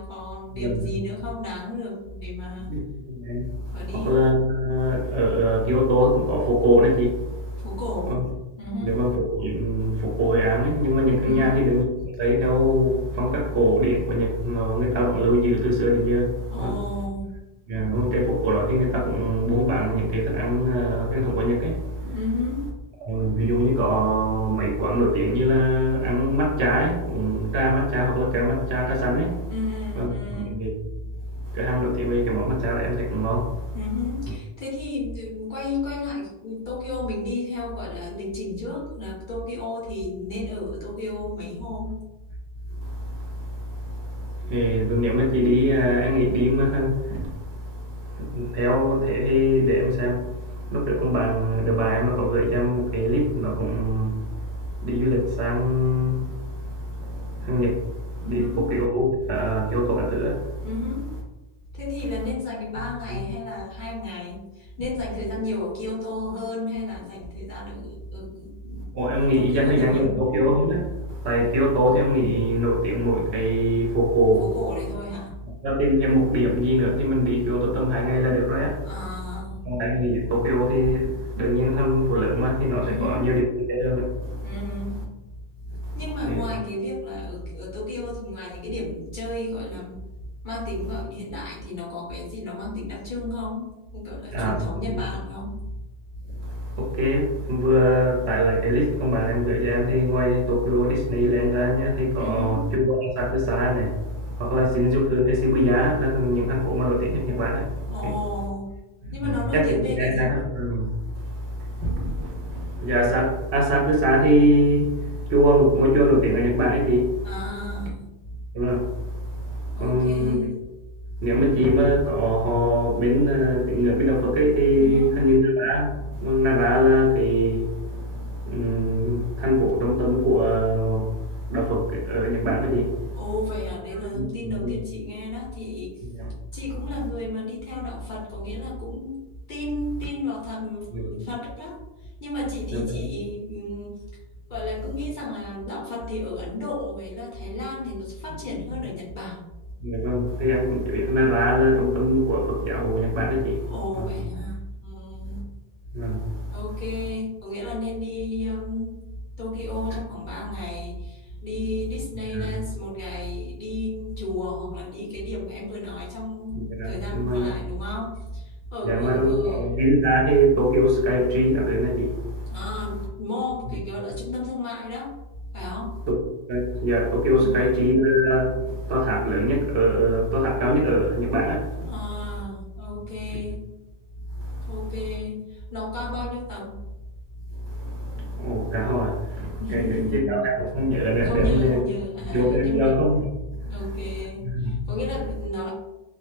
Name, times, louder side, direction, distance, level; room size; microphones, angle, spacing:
voice 1, 0.0-2.7 3.7-4.2 7.6-8.2 8.6-9.0 11.2-11.7 16.5-17.4 22.1-22.7 29.5-30.7 33.7-42.0 58.2-58.7 60.6-61.2 61.7-69.0 69.3-70.2 74.4-75.3 78.8-79.6 82.8-83.3 84.4-85.1 85.9-90.0 90.4-95.6 102.2-102.7 104.4-104.6 107.9-108.7 109.1-110.4 117.2-118.0 119.8-120.6 124.8-125.2 133.1-136.0 136.5-144.0 144.5-149.4 153.6-155.4 156.5-159.0 159.4-169.8 172.5-175.1 175.5-176.0 177.3-177.8 181.9-183.7 184.7-186.8 189.6-190.4 191.2-193.0 193.7-195.7, left 2 dB, 55° left, 0.6 m, -32 dB
voice 2, 0.5-0.9 2.7-2.8 3.1-3.5 3.9-7.7 8.1-8.2 8.8-11.8 12.2-16.7 17.7-22.1 23.1-29.4 30.0-30.1 30.6-30.7 31.5-33.6 43.8-44.0 44.4-47.3 48.1-50.3 50.7-54.4 54.8-60.5 63.1-63.2 68.9-70.9 71.2-74.4 75.6-78.9 79.7-84.4 86.3-86.4 94.3-95.0 96.7-108.1 109.2-110.9 111.3-111.4 111.8-117.2 118.5-118.9 119.6-120.5 121.2-125.9 126.2-131.2 131.5-133.2 134.1-134.7 136.2-136.3 140.9-141.1 142.7-143.1 148.7-148.8 149.8-153.7 154.0-154.1 155.9-156.2 162.3-162.5 166.5-167.5 168.8-172.4 176.1-176.2 176.5-181.9 187.8-191.8 192.3-193.2 194.4-194.8, equal, 70° right, 0.8 m, -22 dB
2.3 x 2.1 x 2.9 m
omnidirectional pair, 1.2 m